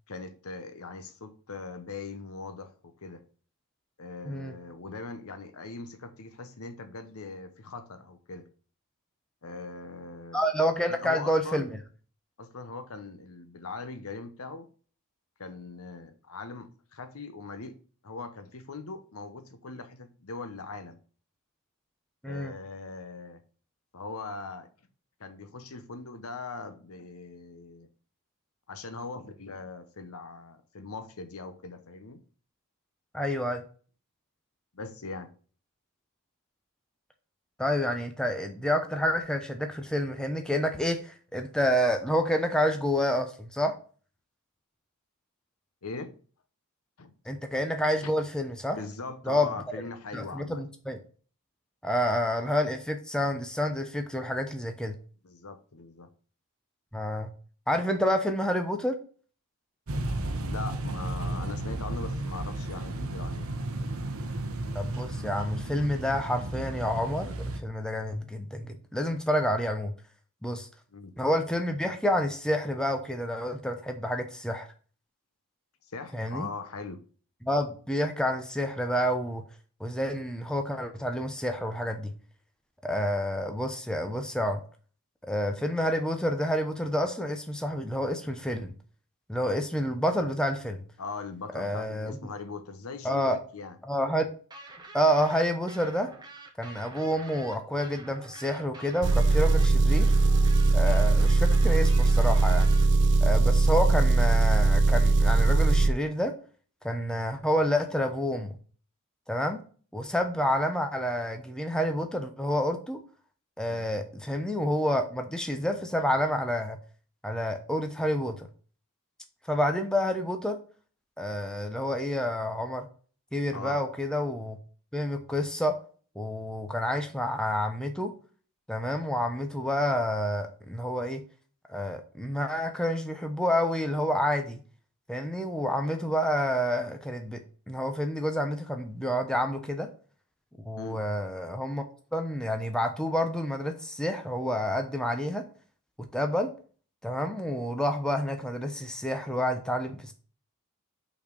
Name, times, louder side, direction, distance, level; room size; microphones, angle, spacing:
voice 1, 0.1-3.2 4.0-8.5 9.4-10.5 10.9-11.7 12.4-14.7 15.4-17.8 18.0-21.0 22.3-23.4 23.9-24.7 25.2-27.9 28.7-32.2 34.7-35.3 45.8-46.1 47.0-47.1 48.0-48.1 48.7-50.6 55.2-56.1 60.3-63.5 70.9-71.1 75.9-77.0 91.0-93.8 113.7-113.8 123.5-123.8 140.8-141.0, left 3 dB, 75° left, 0.9 m, -40 dB
voice 2, 10.3-11.7 22.2-22.5 33.1-33.6 37.6-43.8 47.3-48.8 49.3-49.8 50.1-51.0 51.8-55.0 56.9-57.3 57.7-59.0 64.7-69.9 70.4-70.7 71.2-74.7 76.1-76.5 77.4-79.4 79.8-82.1 82.8-84.6 85.2-88.7 89.3-90.8 91.5-92.2 93.0-93.4 93.9-94.3 94.9-96.1 96.6-100.1 100.7-102.7 103.2-106.3 106.8-108.5 109.3-109.6 109.9-113.0 113.6-116.8 117.2-118.5 119.5-120.6 121.2-122.9 123.3-124.6 124.9-125.8 126.2-128.1 128.7-131.2 131.7-134.6 135.1-139.9 140.7-141.9 142.1-145.5 146.0-146.5 147.0-150.1, equal, 5° left, 0.8 m, -29 dB
sound 1, 59.9-67.6, right 2 dB, 70° right, 0.9 m, -33 dB
sound 2, 94.5-102.9, right 2 dB, 20° right, 1.0 m, -47 dB
Engine, 99.0-105.9, right 3 dB, 55° right, 0.5 m, -21 dB
5.7 x 4.3 x 5.2 m
head